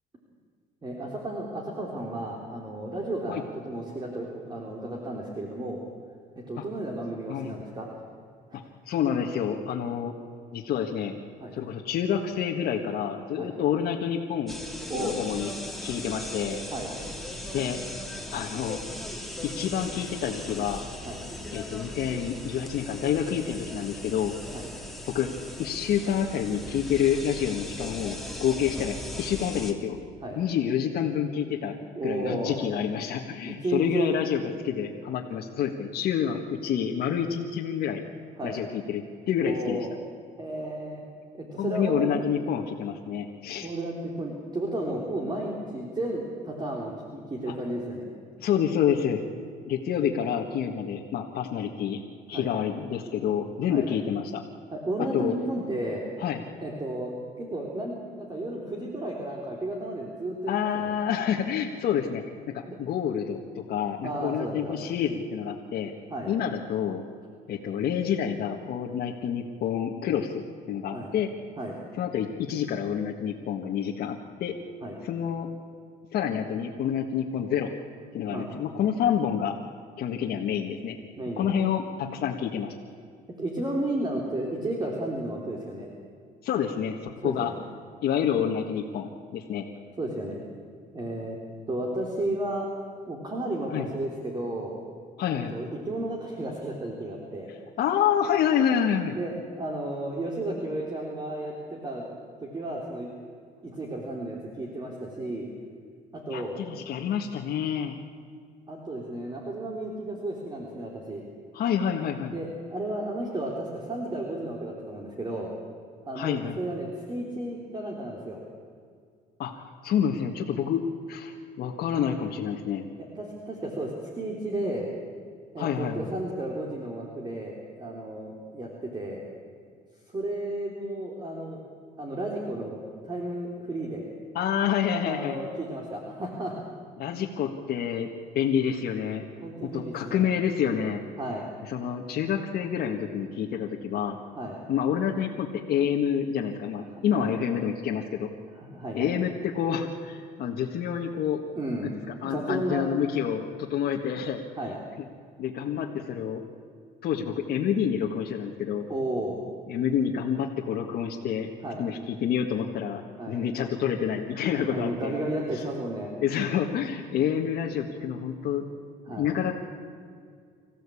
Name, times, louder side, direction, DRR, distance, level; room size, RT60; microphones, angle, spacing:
voice 1, 0.8-5.8 6.4-7.9 8.5-8.6 11.4-11.6 13.4-13.5 14.9-15.2 16.6-16.9 21.0-21.2 24.5-24.7 30.2-30.4 32.0-32.6 33.5-34.1 38.4-38.6 39.4-39.9 40.4-41.0 41.3-42.2 43.6-48.1 52.3-52.5 53.7-53.9 54.7-56.0 56.6-61.0 62.6-62.8 64.0-64.8 66.1-66.3 70.9-71.1 71.6-71.8 74.8-75.0 78.3-78.5 81.2-81.5 83.4-85.9 87.2-87.6 90.0-90.4 90.9-91.4 91.7-92.7 93.1-94.8 95.3-97.5 99.1-102.1 102.4-103.1 103.6-105.5 106.1-106.6 108.7-111.2 112.3-115.5 116.1-118.4 123.0-124.9 125.5-129.2 130.1-131.6 132.0-134.1 135.1-136.6 139.4-140.2 141.2-141.5 144.4-144.6 146.9-147.4 148.5-149.1 151.6-151.9 152.2-152.9 154.5-154.8 158.9-159.4 161.6-161.9 163.2-163.4 164.7-166.1 169.1-169.3, right 1 dB, 25° right, -1 dB, 3.4 m, -33 dB
voice 2, 8.9-10.1 10.5-11.2 11.5-14.6 14.9-15.5 15.8-16.6 17.5-17.8 18.3-18.8 19.4-20.8 21.5-24.4 25.1-25.3 25.6-30.0 30.4-31.8 32.0-38.0 38.4-39.8 41.6-43.7 48.4-49.2 49.7-52.0 52.3-54.4 55.1-55.3 56.2-56.4 60.5-63.4 63.7-65.9 66.3-67.0 67.5-70.4 70.7-71.3 72.0-74.5 75.0-75.5 76.1-77.7 78.1-79.6 80.0-81.0 81.4-82.7 86.4-87.5 88.0-89.7 93.7-93.9 95.2-95.6 97.8-99.2 106.3-108.0 111.5-112.3 116.2-116.6 119.4-120.8 121.1-122.9 125.6-126.1 134.3-135.4 137.0-138.1 138.3-139.2 139.7-141.0 141.6-144.2 144.7-148.3 148.9-151.4 151.8-151.9 152.2-154.4 155.4-156.4 157.0-158.9 159.7-161.5 161.8-163.0 163.3-165.1 165.5-165.6 166.2-168.6 169.1-169.6, left 8 dB, 65° left, -1 dB, 1.8 m, -28 dB
sound 1, 14.5-29.7, left 1 dB, ahead, 3.1 m, -38 dB
26.0 x 15.5 x 8.6 m, 2.1 s
cardioid pair, 110°, 17 cm